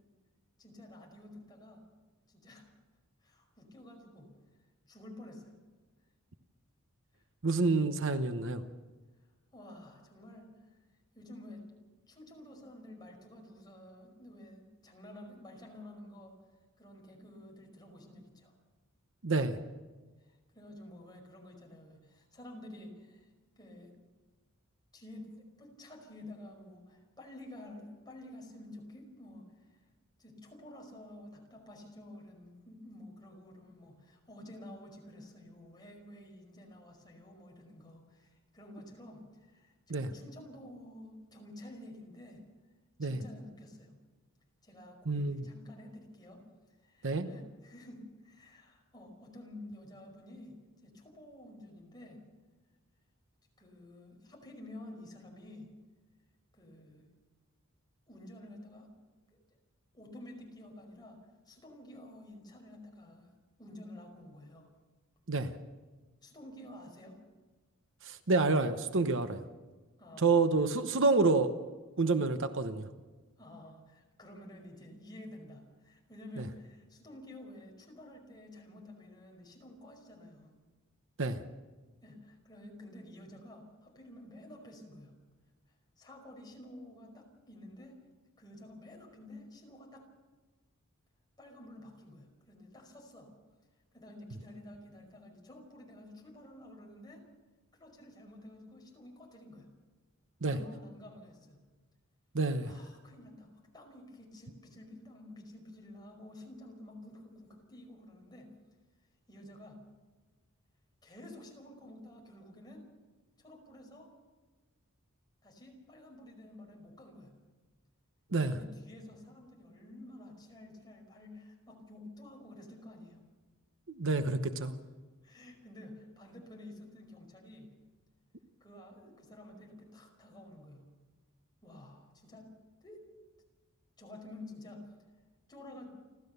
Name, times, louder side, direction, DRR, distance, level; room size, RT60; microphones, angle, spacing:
voice 1, 0.6-1.8 2.3-2.6 3.2-4.3 4.9-5.5 9.5-10.8 11.1-11.6 12.1-16.3 16.8-18.5 20.3-23.3 23.6-23.9 24.9-29.8 30.2-42.4 43.0-43.9 44.6-46.4 46.8-50.6 50.8-52.2 53.6-55.7 56.5-57.1 58.1-58.9 59.3-59.4 59.9-61.2 61.5-63.3 63.6-64.7 66.2-67.2 70.0-70.4 73.4-80.5 82.0-85.1 86.0-88.0 88.4-90.1 91.4-93.3 93.9-97.2 97.8-99.7 100.4-101.6 102.6-108.5 109.3-109.8 111.0-112.9 113.4-114.1 115.4-117.3 118.4-123.3 124.6-124.7 125.2-127.7 128.6-130.9 131.6-132.5 132.8-133.0 134.0-134.8 135.5-135.9, left 1 dB, 20° left, 1 dB, 5.2 m, -51 dB
voice 2, 7.4-8.6 19.2-19.6 39.9-40.1 43.0-43.2 45.1-45.4 47.0-47.3 65.3-65.5 68.0-69.4 70.2-71.5 72.0-72.8 81.2-81.4 100.4-100.6 102.3-102.7 118.3-118.5 123.9-124.7, right 3 dB, 60° right, 9 dB, 1.0 m, -28 dB
29.5 x 13.0 x 6.8 m, 1.3 s
head